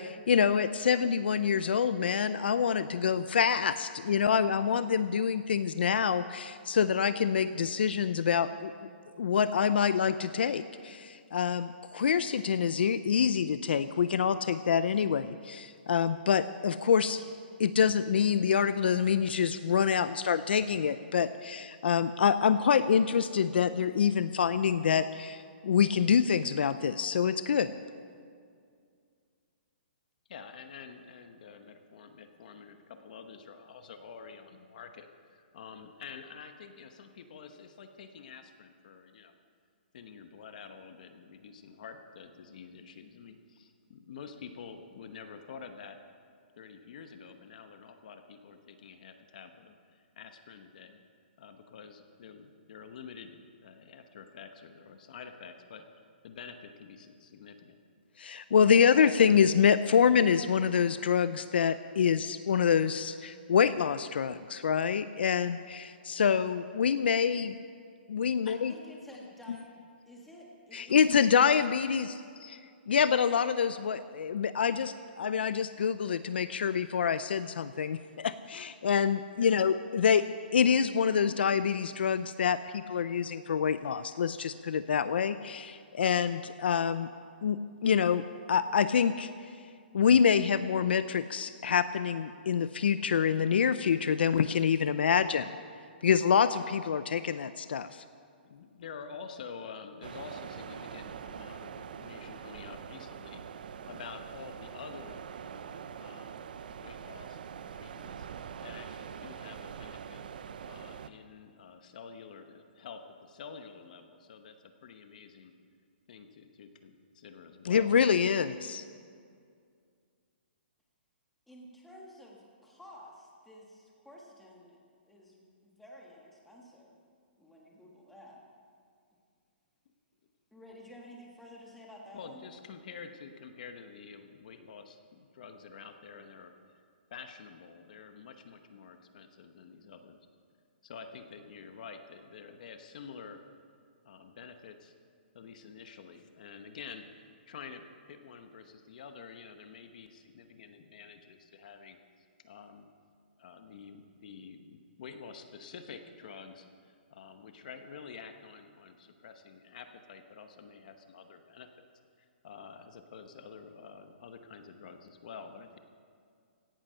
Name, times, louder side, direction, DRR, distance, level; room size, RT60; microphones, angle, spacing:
voice 1, 0.0-8.7 9.2-17.2 17.6-27.7 58.2-67.5 68.1-68.7 70.7-72.6 72.9-80.3 80.5-87.1 87.4-88.2 88.5-89.3 89.9-95.5 96.0-98.0 117.6-118.8, left 7 dB, 65° left, 13 dB, 0.5 m, -26 dB
voice 2, 30.3-39.3 39.9-46.0 46.6-51.0 51.4-57.8 98.4-103.4 103.9-105.2 106.0-106.4 106.8-107.4 107.7-108.3 108.6-110.3 110.7-115.5 116.1-117.9 132.1-136.8 137.1-140.2 140.8-143.4 144.0-144.9 145.3-152.0 152.4-152.9 153.4-156.7 157.1-161.8 162.4-165.8, left 6 dB, 45° left, 8 dB, 1.0 m, -48 dB
voice 3, 68.5-69.8 70.1-72.4 121.5-124.8 125.1-127.0 127.4-128.4 130.5-132.5, equal, ahead, -3 dB, 1.4 m, -52 dB
sound 1, 100.0-111.1, right 7 dB, 50° right, 0.7 m, -44 dB
17.0 x 11.5 x 5.7 m, 2.2 s
hypercardioid pair, 170°, 6 cm